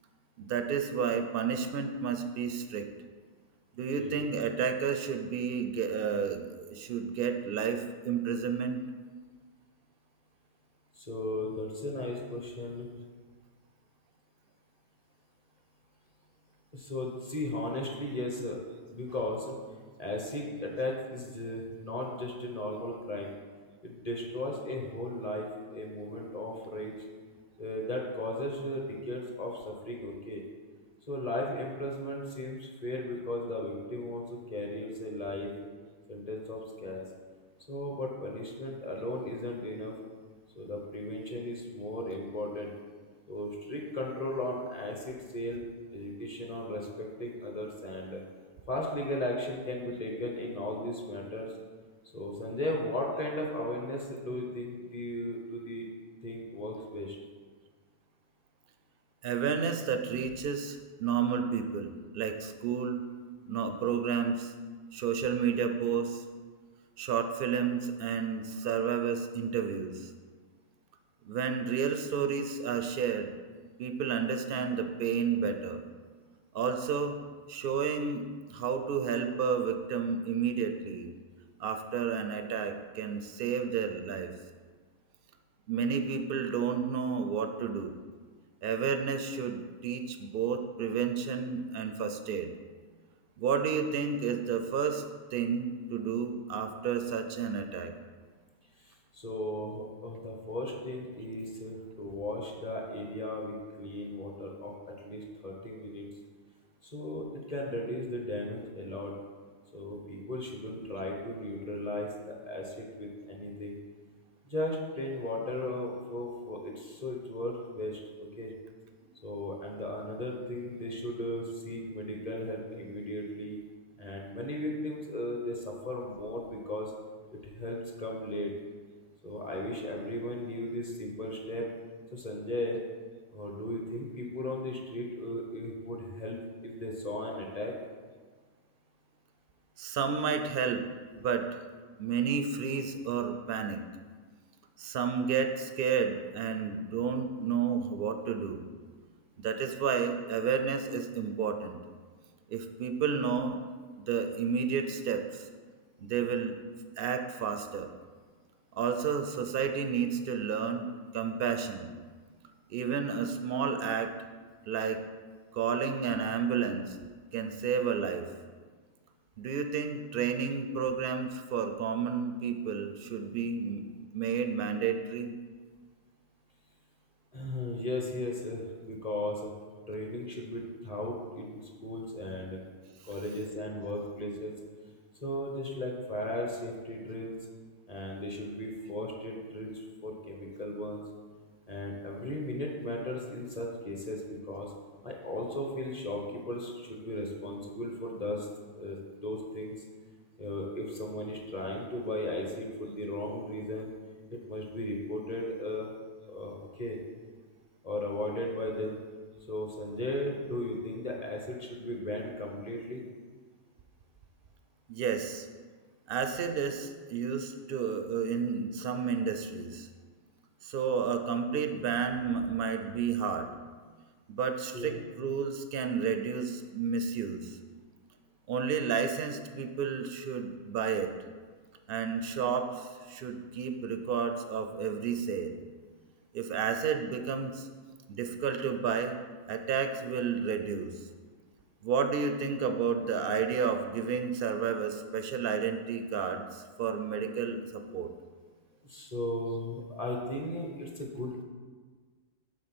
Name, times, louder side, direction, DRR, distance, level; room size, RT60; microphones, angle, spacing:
voice 1, 0.4-2.9 3.8-8.8 19.1-19.3 59.2-63.0 63.5-64.5 64.9-66.2 67.0-70.1 71.2-73.3 73.8-75.8 76.5-77.2 77.5-81.1 81.6-84.3 85.7-87.9 88.6-92.5 93.4-95.0 95.3-97.9 139.8-140.8 141.2-141.5 142.0-143.8 144.8-148.6 149.4-151.8 152.5-153.6 154.1-155.5 156.0-156.5 157.0-157.9 158.7-160.9 161.1-162.0 162.7-164.1 164.7-165.0 165.5-167.0 167.3-168.3 169.4-173.8 174.1-175.3 183.1-183.4 214.9-215.5 216.1-219.9 220.6-223.5 224.3-227.6 228.5-231.1 231.9-235.5 236.3-237.7 238.1-239.2 239.5-240.9 241.8-248.1, right 6 dB, 65° right, 7 dB, 0.5 m, -31 dB
voice 2, 11.0-12.9 16.7-18.6 18.9-19.5 20.0-23.3 23.8-26.9 27.6-30.4 31.1-35.7 36.1-37.0 37.7-39.9 40.5-42.7 43.3-45.6 45.9-48.2 48.7-51.5 52.1-55.8 56.2-57.2 98.8-106.1 106.8-109.1 109.7-113.8 114.4-118.5 119.2-123.6 124.0-126.9 127.3-128.5 129.2-131.7 132.1-132.8 133.3-136.4 136.6-137.7 177.3-179.5 179.9-182.6 183.0-184.5 185.2-187.3 187.9-191.0 191.7-194.7 195.0-198.5 198.8-199.8 200.4-203.9 204.3-205.9 206.3-207.0 207.8-209.0 209.5-213.0 221.5-221.6 224.7-225.0 248.8-251.4, left 1 dB, 30° left, -1 dB, 0.9 m, -36 dB
6.3 x 4.0 x 5.9 m, 1.5 s
omnidirectional pair, 1.5 m